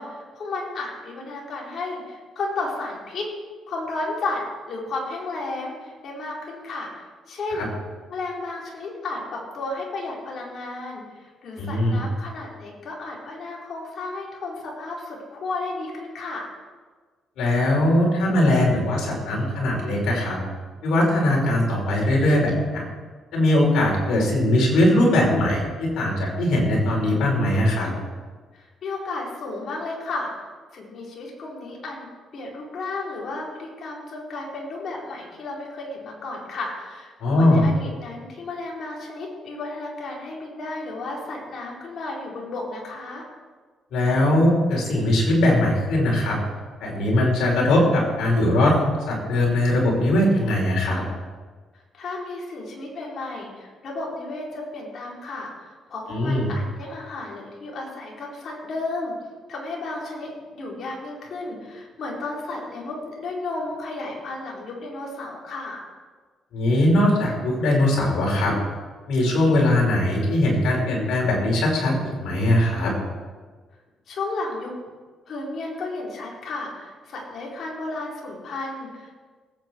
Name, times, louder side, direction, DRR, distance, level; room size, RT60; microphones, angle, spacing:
voice 1, 0.0-3.3 3.7-7.7 8.1-16.5 28.5-30.3 30.7-43.2 51.9-59.1 59.5-65.9 74.1-74.7 75.3-79.1, left 2 dB, 60° left, -3 dB, 4.7 m, -33 dB
voice 2, 11.6-12.0 17.4-20.4 20.8-22.8 23.3-27.9 37.2-37.6 43.9-46.4 46.8-48.7 49.1-51.0 56.1-56.5 66.5-68.6 69.1-72.9, left 1 dB, 80° left, -2 dB, 5.6 m, -20 dB
20.0 x 9.5 x 4.8 m, 1.4 s
cardioid pair, 90°, 0 cm